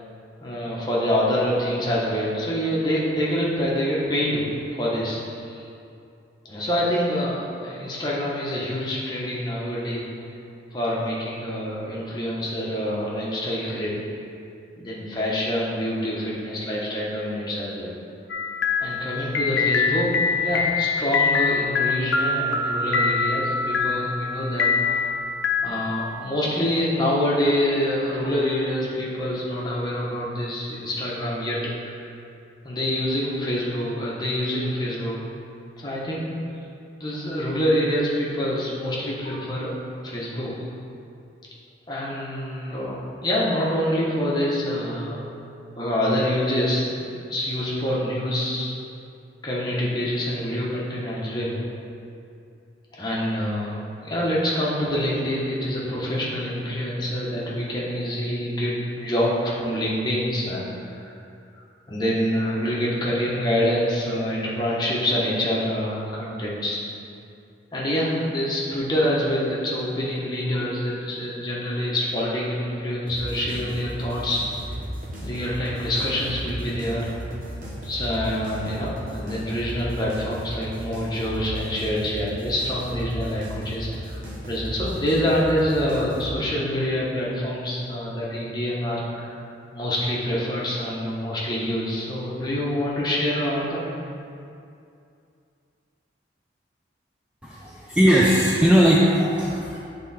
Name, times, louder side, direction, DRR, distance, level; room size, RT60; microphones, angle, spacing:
voice 1, 0.4-5.7 6.5-10.1 10.7-13.9 14.8-17.9 18.8-25.1 25.6-31.6 31.9-32.0 32.6-35.2 35.8-36.3 37.0-39.7 40.0-40.6 41.9-47.0 47.3-48.7 49.4-51.6 52.9-53.7 54.0-61.2 61.9-66.8 67.7-74.8 75.2-77.4 77.8-84.2 84.5-89.3 89.7-93.8, equal, 20° left, -6 dB, 1.1 m, -26 dB
sound 1, 18.3-26.2, left 5 dB, 90° left, 0.6 m, -24 dB
sound 2, 73.1-86.3, equal, 45° right, 1.1 m, -35 dB
voice 2, 97.4-99.8, equal, 5° right, -6 dB, 0.4 m, -19 dB
8.1 x 3.7 x 4.2 m, 2.5 s
head